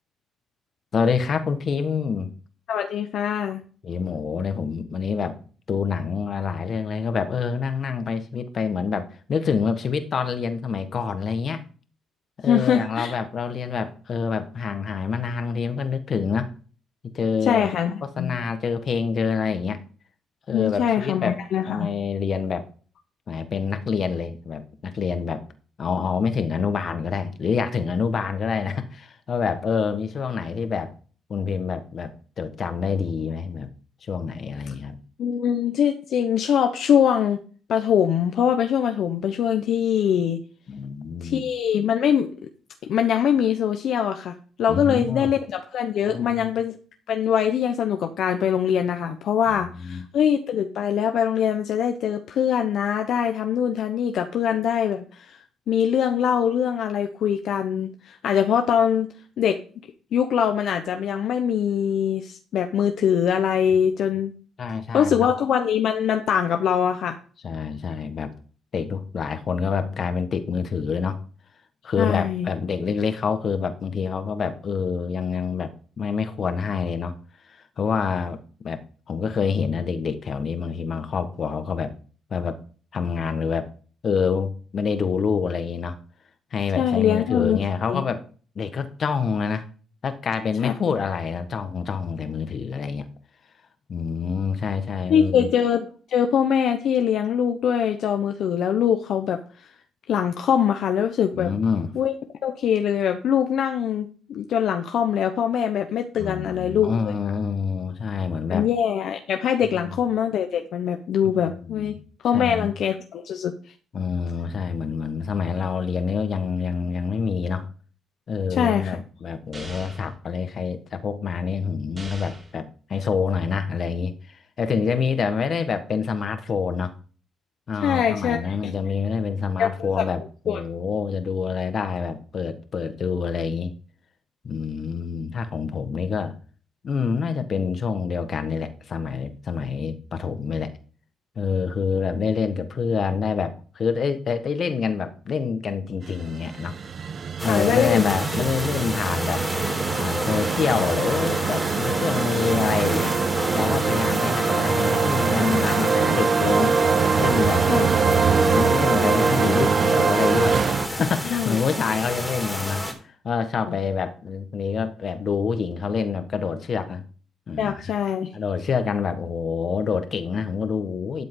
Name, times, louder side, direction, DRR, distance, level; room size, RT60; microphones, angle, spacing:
voice 1, 0.9-2.3 3.8-5.3 5.7-11.6 12.4-16.5 17.1-17.7 18.2-19.8 20.5-21.4 21.7-22.6 23.3-25.4 25.8-30.9 31.3-32.1 32.4-33.7 34.0-34.9 40.7-41.4 44.7-45.3 46.0-46.5 49.6-50.0 64.6-65.3 67.4-68.3 68.7-71.2 71.8-75.7 76.0-77.1 77.5-78.4 78.6-78.8 79.1-81.9 82.3-82.6 82.9-83.7 84.0-86.0 86.5-88.2 88.5-89.6 90.0-93.1 93.9-95.5 101.4-101.9 106.2-108.6 109.7-109.8 111.2-112.0 112.3-112.7 113.9-117.7 118.3-126.9 127.7-133.7 134.4-136.3 136.8-140.7 141.3-146.8 147.4-149.4 150.0-153.1 153.5-156.7 157.1-157.7 158.0-160.6 160.9-167.0 167.5-167.7 168.3-171.2, left 6 dB, 50° left, 9 dB, 1.5 m, -26 dB
voice 2, 2.7-3.6 12.4-13.1 17.5-18.3 20.5-21.9 35.2-37.4 37.7-40.4 41.2-42.3 42.9-46.8 47.1-55.4 55.7-59.1 59.4-59.6 60.1-64.3 64.9-67.2 72.0-72.5 86.8-87.6 87.9-88.0 90.6-90.9 95.1-99.7 100.1-101.5 101.9-102.2 102.4-107.2 108.5-111.9 112.2-113.5 118.5-119.0 127.8-128.7 129.6-129.7 130.0-130.1 130.5-130.6 147.5-148.1 157.7-158.1 161.3-161.6 163.7-163.8 167.6-168.3, left 8 dB, 70° left, 6 dB, 0.9 m, -23 dB
sound 1, 119.5-120.1 122.0-122.6, right 2 dB, 25° right, 3.8 m, -40 dB
sound 2, 146.2-160.9, right 5 dB, 50° right, 0.9 m, -23 dB
sound 3, 147.4-162.9, left 1 dB, 5° left, 3.0 m, -30 dB
12.5 x 7.6 x 3.8 m, 0.40 s
cardioid pair, 90°, 0 cm